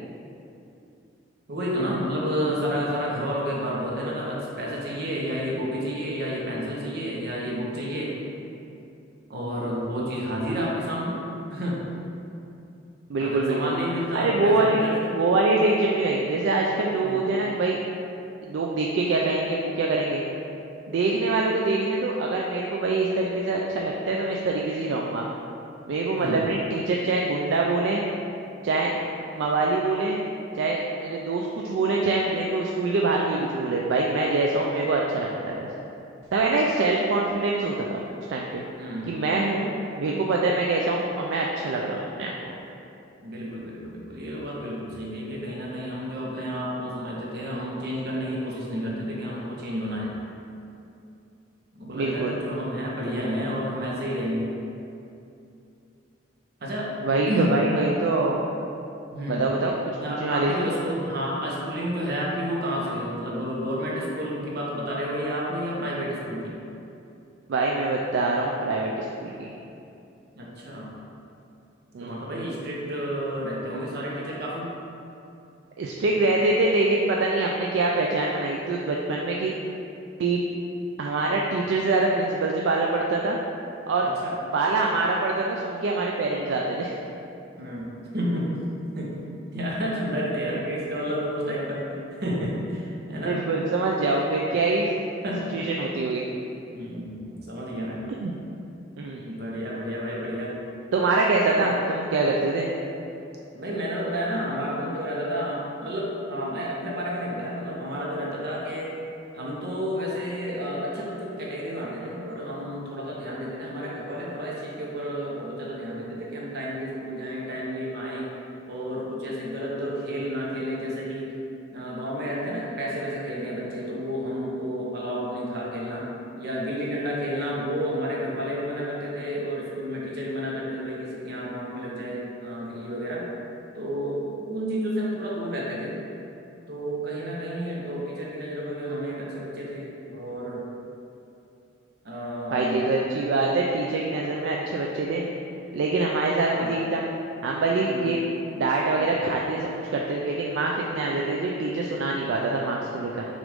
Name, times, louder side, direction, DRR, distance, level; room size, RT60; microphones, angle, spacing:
voice 1, 1.5-8.1 9.3-11.2 11.5-11.8 13.2-15.2 17.0-17.3 26.2-26.4 38.8-39.2 43.2-50.1 51.7-54.5 56.6-56.9 57.2-57.5 59.1-59.5 60.0-66.5 70.3-70.9 72.0-74.7 84.0-84.4 87.6-87.9 88.1-88.5 88.9-89.1 89.5-93.4 95.2-95.5 96.7-98.0 99.2-100.6 101.6-101.7 103.5-108.9 109.3-118.3 118.7-121.3 121.7-126.1 126.4-133.2 133.7-135.9 136.7-140.6 142.0-142.9 146.5-146.7 147.9-148.1, equal, 55° right, -4 dB, 0.9 m, -30 dB
voice 2, 13.1-13.7 14.1-14.8 15.1-17.8 18.5-20.2 20.9-25.3 25.9-28.0 28.6-28.9 29.3-30.2 30.6-35.7 36.3-38.0 38.3-38.6 39.1-42.5 51.9-52.4 57.0-58.4 59.3-60.7 67.5-69.5 71.9-72.2 75.8-79.5 80.2-80.4 81.0-83.4 83.9-84.1 84.5-87.0 93.2-94.9 95.5-96.3 98.2-98.4 99.0-99.2 100.9-102.7 142.5-145.2 145.7-147.0 147.4-148.2 148.5-153.2, right 3 dB, 75° right, -1 dB, 0.3 m, -24 dB
6.0 x 2.5 x 3.5 m, 2.7 s
head